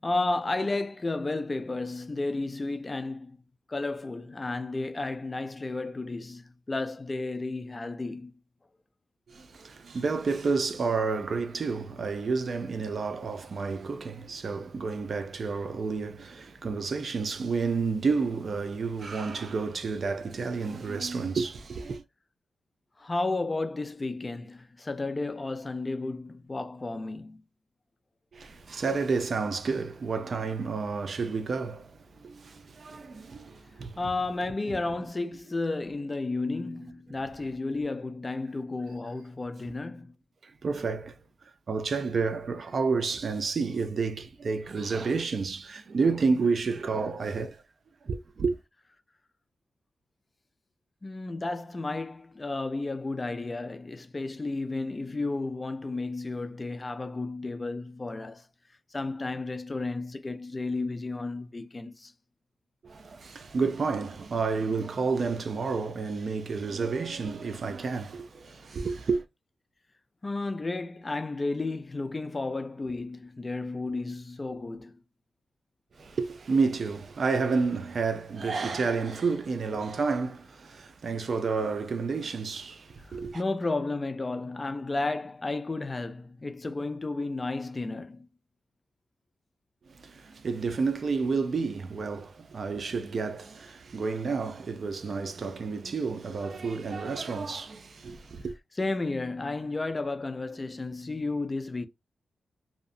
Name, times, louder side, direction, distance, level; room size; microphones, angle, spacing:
voice 1, 0.0-3.4 3.7-8.3 23.0-27.4 32.9-33.1 34.0-40.1 51.0-58.5 58.9-62.1 70.2-75.0 83.1-88.3 98.8-101.9, left 3 dB, 25° left, 0.3 m, -32 dB
voice 2, 9.3-22.0 28.3-34.0 34.7-34.8 39.7-39.8 40.4-41.1 41.7-47.6 48.0-48.6 62.8-69.2 75.9-83.4 89.9-98.5, right 4 dB, 50° right, 0.3 m, -30 dB
2.7 x 2.0 x 2.5 m
wide cardioid pair, 105°, 0 cm